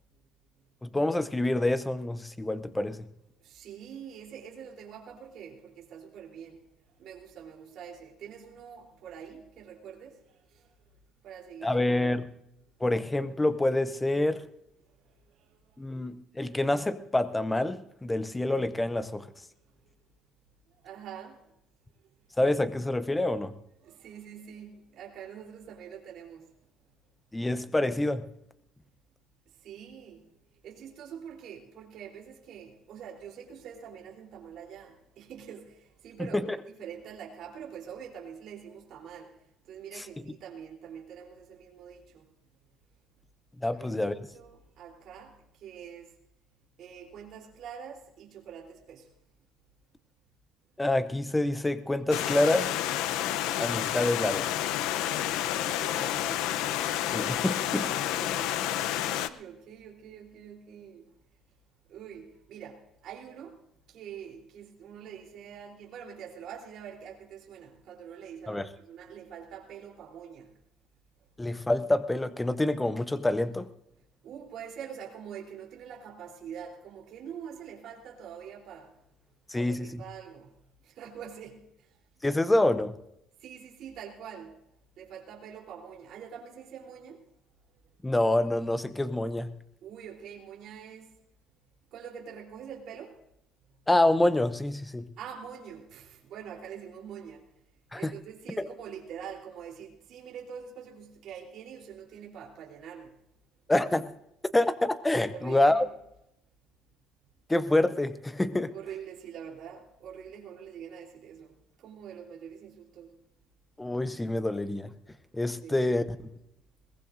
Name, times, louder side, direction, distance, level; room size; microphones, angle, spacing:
voice 1, 0.8-3.0 11.6-12.2 12.8-14.4 15.8-19.2 22.4-23.5 27.3-28.3 36.3-36.6 43.6-44.1 50.8-52.7 53.6-54.5 57.1-57.9 68.5-68.7 71.4-73.7 79.5-80.0 82.2-82.9 88.0-89.5 93.9-95.1 97.9-98.1 98.6-98.7 103.7-104.1 104.5-105.8 107.5-108.7 113.8-114.9 115.3-116.3, left 1 dB, 5° left, 0.6 m, -27 dB
voice 2, 3.4-6.6 7.0-10.7 11.2-11.9 15.0-15.6 20.7-21.4 23.8-26.5 29.6-30.3 30.6-36.5 36.8-39.4 39.7-42.3 43.7-46.1 46.8-49.1 55.3-56.5 57.2-57.3 57.6-58.6 58.9-61.0 61.9-63.6 63.9-70.5 74.2-79.0 79.5-80.5 80.8-81.9 83.4-84.6 85.0-87.2 89.8-91.2 91.9-93.2 95.2-97.5 98.0-103.1 105.3-105.8 108.7-113.2 115.6-115.8, right 8 dB, 50° right, 3.4 m, -45 dB
Stream, 52.1-59.3, left 12 dB, 80° left, 0.6 m, -30 dB
21.5 x 18.5 x 2.6 m
cardioid pair, 175°, 0 cm